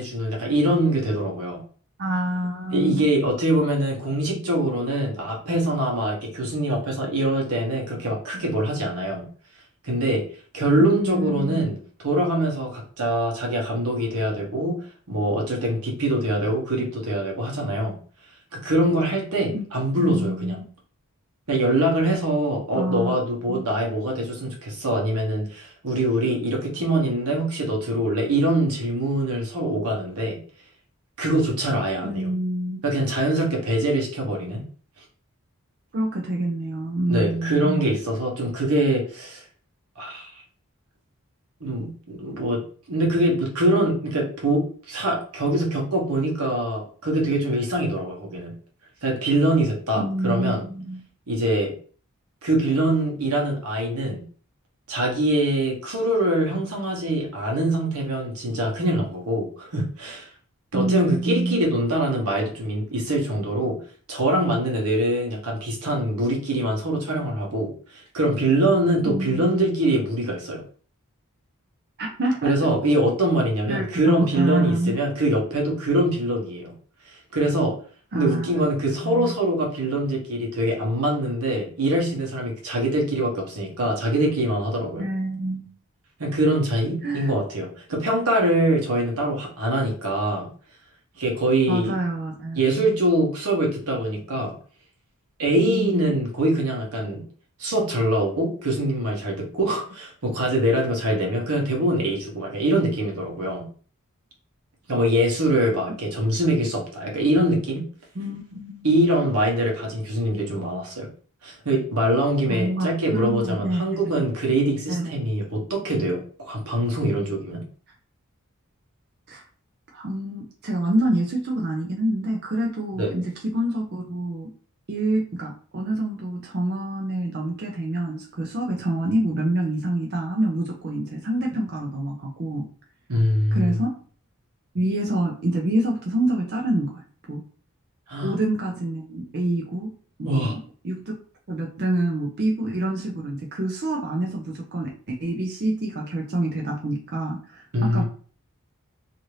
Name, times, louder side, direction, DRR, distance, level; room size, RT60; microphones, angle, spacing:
voice 1, 0.0-1.6 2.7-9.2 9.8-10.2 10.5-11.8 12.0-14.8 15.1-17.9 18.5-20.6 21.5-30.4 31.2-32.3 32.8-34.6 37.1-39.4 40.0-40.4 41.6-42.6 42.9-48.5 49.0-50.6 51.3-51.7 52.4-54.2 54.9-60.3 60.7-63.8 64.1-70.6 72.4-76.7 77.1-77.7 78.1-85.0 86.2-90.5 91.2-92.0 92.5-94.5 95.4-97.2 97.6-103.6 104.9-107.8 108.8-111.1 111.4-117.6 123.0-123.1 133.1-133.8 138.1-138.3 140.2-140.6 147.7-148.0, right 1 dB, 90° right, 0 dB, 1.0 m, -23 dB
voice 2, 2.0-3.1 10.8-11.7 19.5-19.7 20.0-20.6 22.7-23.1 23.5-23.7 32.0-32.8 35.9-37.9 50.0-51.0 60.7-61.6 69.1-69.4 72.0-72.6 73.7-75.0 78.1-78.6 79.0-79.4 85.0-85.7 87.0-87.3 91.7-92.9 95.6-96.2 108.2-109.0 112.5-113.8 114.9-115.1 119.3-119.4 119.9-124.5 124.9-132.6 133.5-133.9 134.7-137.0 137.3-137.4 138.2-139.9 140.2-140.6 140.8-141.1 141.5-148.0, right 1 dB, 50° right, -1 dB, 0.5 m, -26 dB
2.7 x 2.5 x 3.1 m, 0.43 s
head